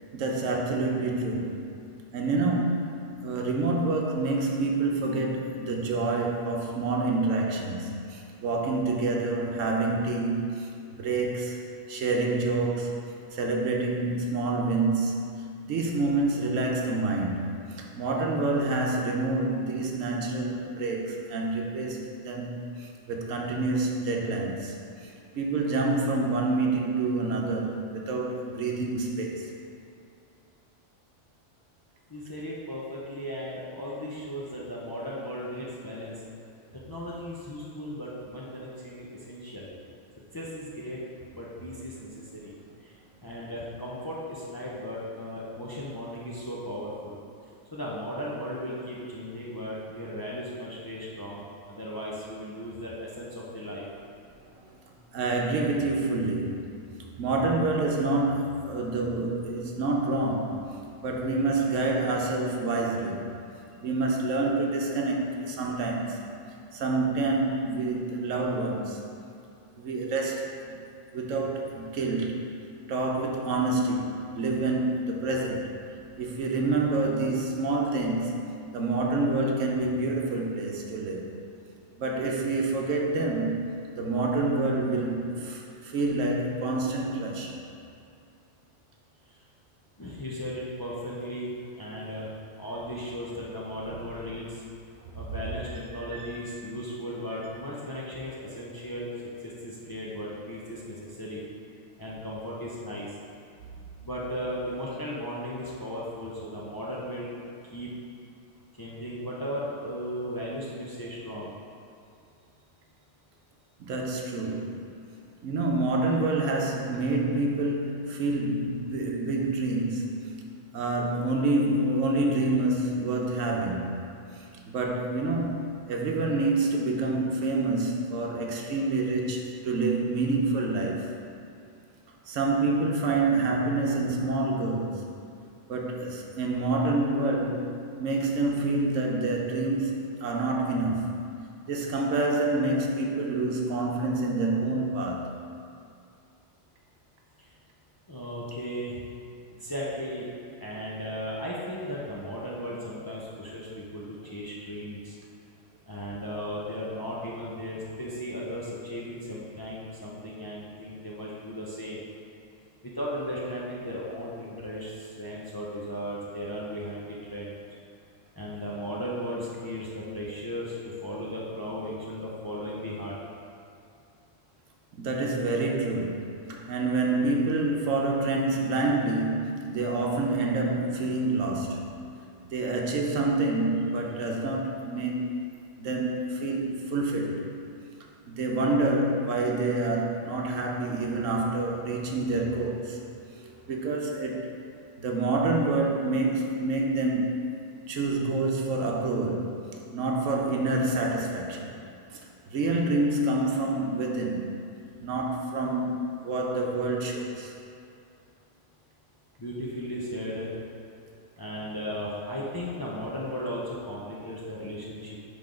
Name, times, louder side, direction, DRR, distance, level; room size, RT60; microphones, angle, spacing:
voice 1, 0.1-1.8 2.1-11.6 11.9-13.0 13.3-24.7 25.0-29.5 55.1-56.8 57.2-63.3 63.8-66.2 66.7-69.0 69.8-70.8 71.1-72.4 72.9-75.8 76.2-81.3 82.0-83.7 83.9-87.5 96.2-96.3 113.8-115.0 115.4-120.4 120.7-123.9 124.3-131.1 132.3-135.0 135.7-137.7 138.0-141.1 141.6-145.3 174.9-182.0 182.5-185.3 185.8-187.5 188.3-193.0 193.3-194.5 195.0-197.6 197.9-199.6 199.9-201.8 202.5-204.6 205.0-207.5, right 2 dB, 90° right, 0 dB, 1.1 m, -27 dB
voice 2, 32.1-36.1 36.7-39.7 40.3-41.0 41.3-42.5 42.8-43.0 43.2-47.2 47.7-53.9 90.0-94.6 95.1-99.1 99.4-101.4 102.0-103.1 104.0-107.3 107.7-107.9 108.8-111.5 148.1-149.0 149.6-150.3 150.6-155.2 155.9-162.0 162.8-167.5 168.4-173.2 209.4-210.5 211.4-215.2, equal, 30° left, -6 dB, 0.4 m, -36 dB
5.8 x 3.5 x 5.0 m, 2.5 s
omnidirectional pair, 1.3 m